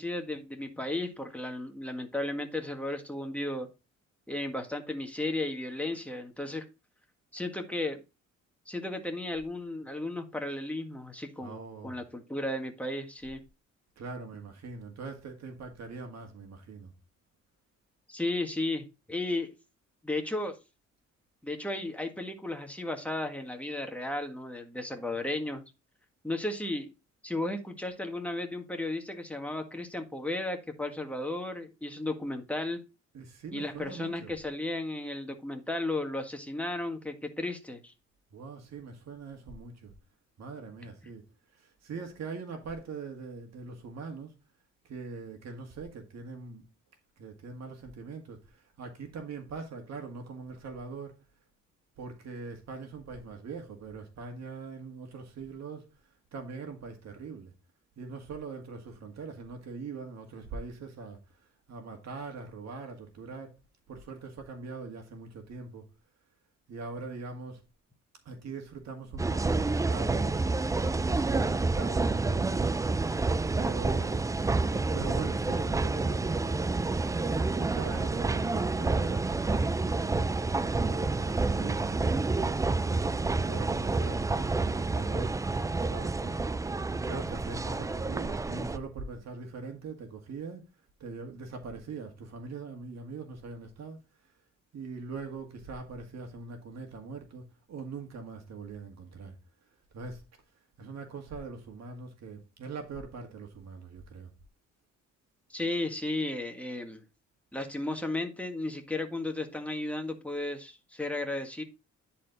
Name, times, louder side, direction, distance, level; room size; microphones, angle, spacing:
voice 1, 0.0-3.7 4.3-6.6 7.3-8.0 8.7-13.4 18.1-19.5 20.0-20.6 21.4-25.6 26.2-26.9 27.2-32.8 33.5-37.9 74.1-74.2 105.5-107.0 107.5-111.6, left 2 dB, 5° left, 1.6 m, -34 dB
voice 2, 11.4-12.0 14.0-16.9 33.1-34.3 38.3-39.9 40.4-41.2 41.5-44.4 44.8-46.7 47.2-51.2 52.0-55.9 56.3-57.5 58.0-61.2 61.7-63.5 63.9-65.8 66.7-67.6 68.3-70.4 71.0-72.7 73.5-74.2 74.9-76.8 77.2-82.2 82.7-85.3 85.7-86.4 86.9-90.6 91.0-94.0 94.7-99.4 99.9-100.2 100.8-104.3, right 4 dB, 60° right, 2.0 m, -42 dB
sound 1, 69.2-88.8, right 3 dB, 10° right, 0.3 m, -29 dB
10.0 x 4.3 x 4.1 m
cardioid pair, 90°, 30 cm